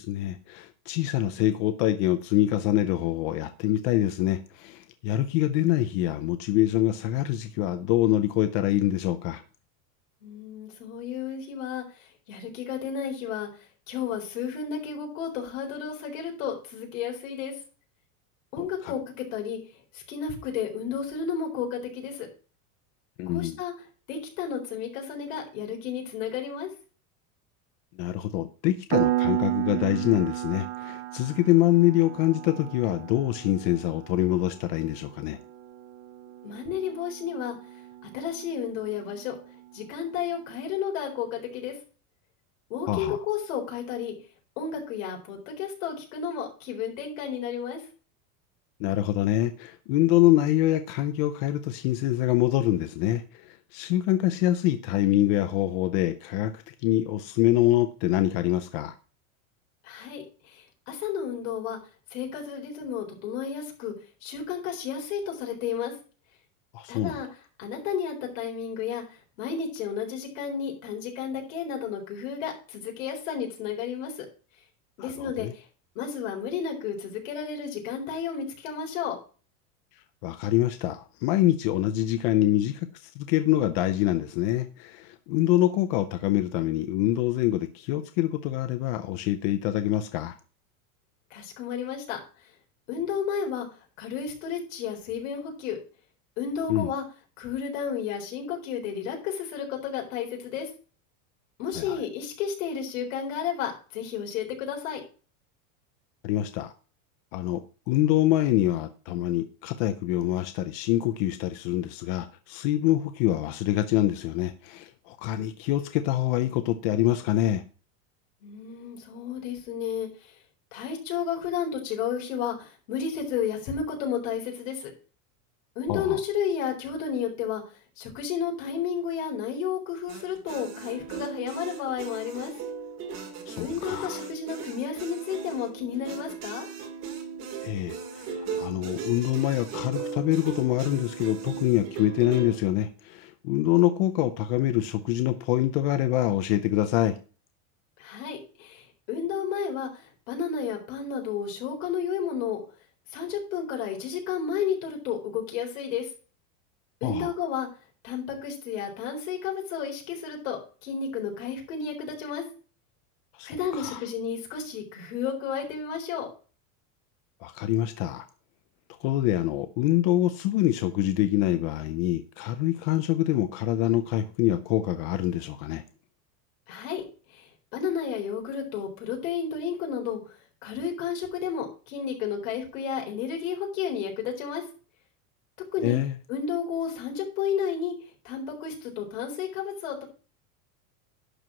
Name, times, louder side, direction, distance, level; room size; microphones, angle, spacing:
voice 1, 0.0-9.4 18.6-18.7 23.2-23.6 28.0-35.4 42.9-43.2 48.8-59.0 66.7-67.2 75.0-75.5 80.2-90.3 96.7-96.9 101.7-102.0 106.2-106.7 107.3-117.6 125.9-126.2 133.5-134.2 137.6-147.2 157.0-157.3 163.3-164.0 167.4-168.2 169.0-175.8 185.8-186.2, left 14 dB, 30° left, 0.4 m, -25 dB
voice 2, 10.2-13.5 13.9-17.6 18.5-19.6 19.9-22.3 23.3-23.7 24.1-26.7 36.4-37.6 38.0-39.3 39.7-41.8 42.7-44.1 44.6-47.9 59.8-61.8 62.1-63.9 64.2-65.9 66.9-67.3 67.6-74.2 75.0-75.7 75.9-79.2 91.3-92.2 92.9-93.7 94.0-95.8 96.4-97.0 97.4-100.7 101.6-105.0 118.4-120.3 120.7-124.9 125.8-127.6 128.0-132.5 133.6-136.7 148.0-152.6 153.1-156.1 157.0-157.7 158.0-162.4 163.4-166.3 176.7-177.0 177.3-180.3 180.6-184.6 185.7-186.0 186.3-187.9 188.2-190.0, left 7 dB, 60° left, 4.2 m, -32 dB
Piano, 28.9-39.3, right 16 dB, 55° right, 1.1 m, -33 dB
sound 1, 130.1-142.6, right 6 dB, 35° right, 2.4 m, -37 dB
11.0 x 4.6 x 6.2 m
supercardioid pair, 170°, 43 cm